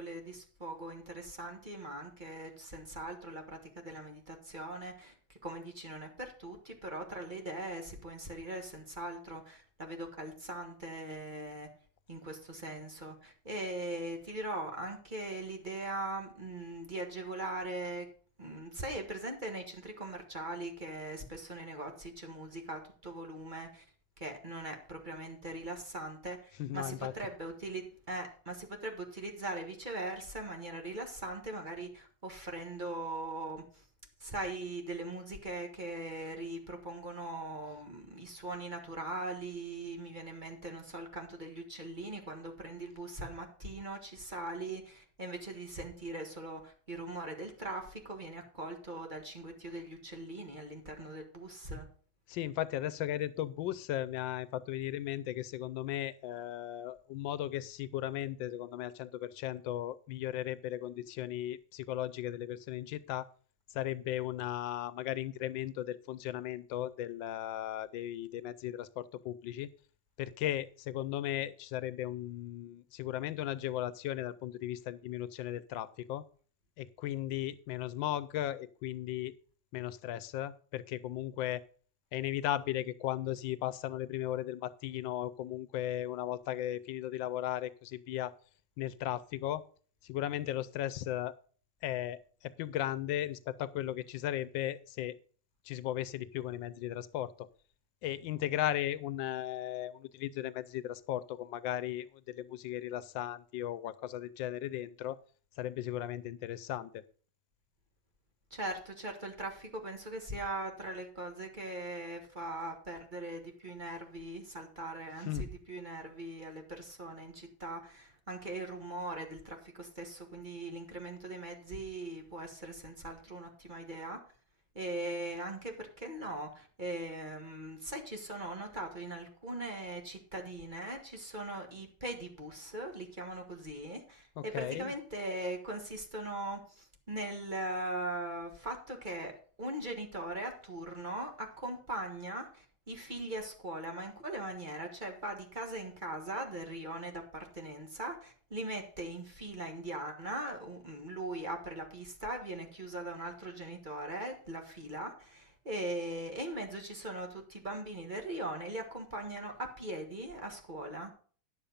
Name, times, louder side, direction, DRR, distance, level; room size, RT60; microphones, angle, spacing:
voice 1, 0.0-11.7 12.1-18.1 18.4-23.8 24.2-33.8 34.2-51.8 108.5-124.2 124.7-161.1, right 1 dB, 25° right, 3 dB, 1.6 m, -40 dB
voice 2, 26.6-27.1 52.3-63.3 63.7-69.7 70.2-76.2 76.8-79.3 79.7-81.6 82.1-88.3 88.8-89.6 90.0-91.3 91.8-95.2 95.6-97.5 98.0-105.2 105.6-107.0 115.3-115.5 134.4-134.9, left 12 dB, 90° left, 17 dB, 1.4 m, -36 dB
10.5 x 7.1 x 5.2 m, 0.42 s
omnidirectional pair, 2.0 m